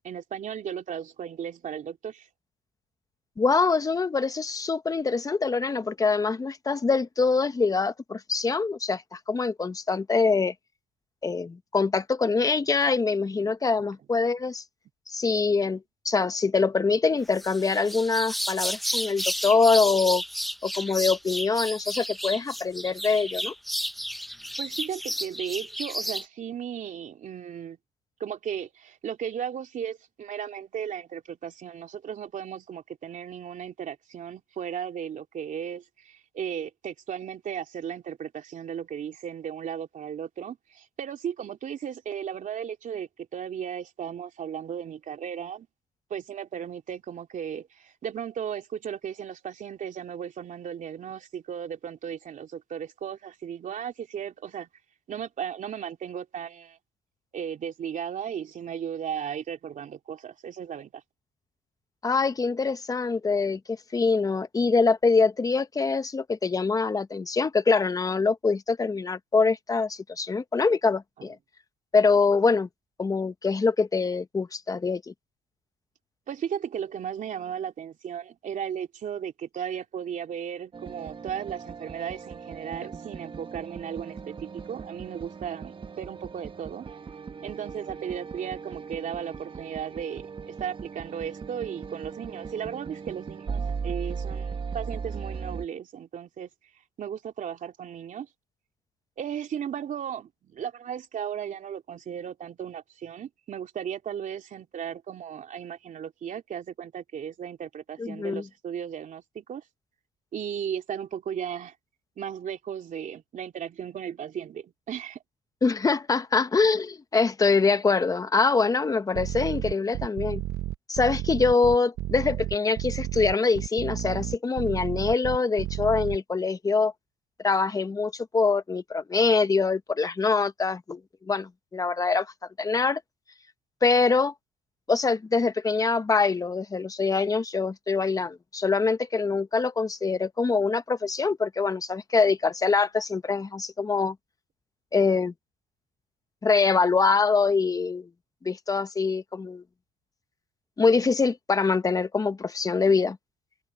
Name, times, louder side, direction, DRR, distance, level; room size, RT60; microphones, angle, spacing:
voice 1, 0.0-2.3 14.1-14.2 24.6-27.8 28.2-45.7 46.1-54.7 55.1-56.8 57.3-61.0 71.2-71.3 76.3-86.9 87.4-96.5 97.0-98.3 99.2-109.6 110.3-111.7 112.2-115.2, right 8 dB, 50° right, 3.2 m, -35 dB
voice 2, 3.4-10.5 11.2-14.6 15.1-15.8 16.0-20.2 20.6-23.5 62.0-71.4 71.9-72.7 73.0-75.1 108.0-108.4 115.6-120.4 120.9-126.9 127.4-132.3 132.6-133.0 133.8-134.3 134.9-144.2 144.9-145.3 146.4-148.1 148.4-149.6 150.8-153.2, left 4 dB, 20° left, 1.0 m, -24 dB
sound 1, 17.3-26.3, equal, ahead, 0.7 m, -32 dB
sound 2, 80.7-95.7, right 5 dB, 30° right, 1.4 m, -38 dB
sound 3, 119.1-126.2, right 14 dB, 65° right, 0.8 m, -32 dB
open air
cardioid pair, 110°, 17 cm